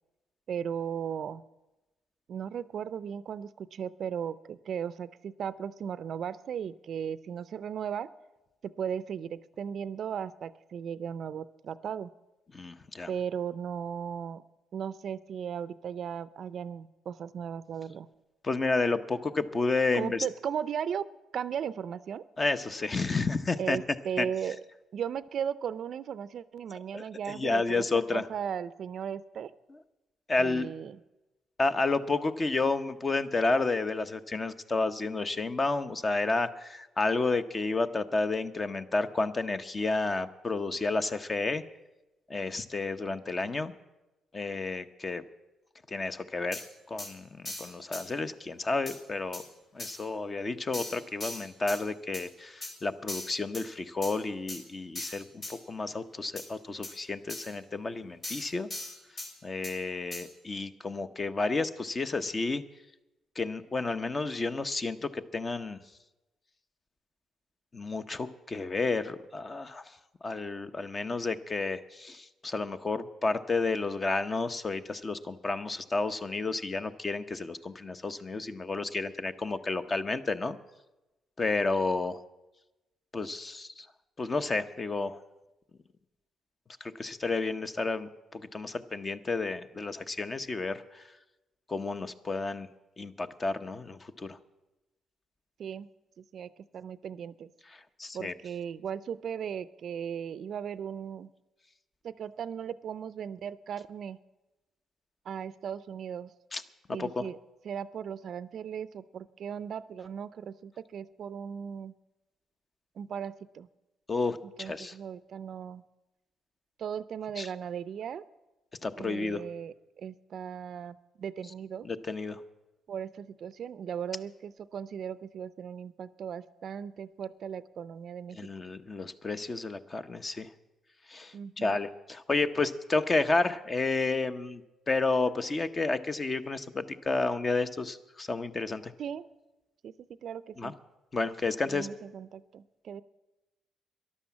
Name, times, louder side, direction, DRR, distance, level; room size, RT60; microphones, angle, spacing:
voice 1, 0.5-1.4 2.3-8.1 8.6-12.1 13.1-14.4 14.7-18.1 19.9-21.1 21.3-22.2 23.6-24.6 24.9-29.5 30.3-31.0 95.6-95.9 96.2-97.5 98.1-101.3 102.0-104.2 105.3-106.3 106.9-107.4 107.6-111.9 113.0-113.7 114.6-115.8 116.8-118.2 119.0-121.9 122.9-128.4 131.3-131.7 139.0-139.2 139.8-139.9 140.2-140.7 141.6-143.0, right 8 dB, 60° right, 16 dB, 0.5 m, -37 dB
voice 2, 12.5-13.1 18.4-20.2 22.4-23.8 24.2-24.3 26.9-28.2 30.3-30.7 31.6-41.6 42.3-43.7 44.3-45.2 45.9-46.6 46.9-47.3 47.6-49.4 49.7-58.7 59.4-62.6 63.4-65.8 67.7-69.9 70.2-80.6 81.4-82.2 83.1-83.9 84.2-85.2 86.8-91.0 91.7-92.7 93.0-94.4 98.0-98.3 106.5-106.6 106.9-107.2 114.1-114.9 117.4-117.5 118.8-119.4 121.8-122.4 128.3-130.5 131.1-134.6 134.9-138.9 140.6-140.7 141.1-141.9, left 3 dB, 30° left, 10 dB, 0.8 m, -31 dB
Arturia Acid DB-A Cym, 46.5-46.6 47.0-47.1 47.4-48.0 48.9-49.0 49.3-49.4 49.8-50.0 50.7-51.8 52.1-52.2 52.6-52.7 53.1-53.7 54.0-54.1 54.5-54.6 54.9-55.5 56.4-56.5 56.8-56.9 57.3-57.5 58.2-59.3 59.6-59.7 60.1-60.2, left 2 dB, 50° left, 3.8 m, -39 dB
13.0 x 11.0 x 7.3 m, 1.0 s
cardioid pair, 90°, 0 cm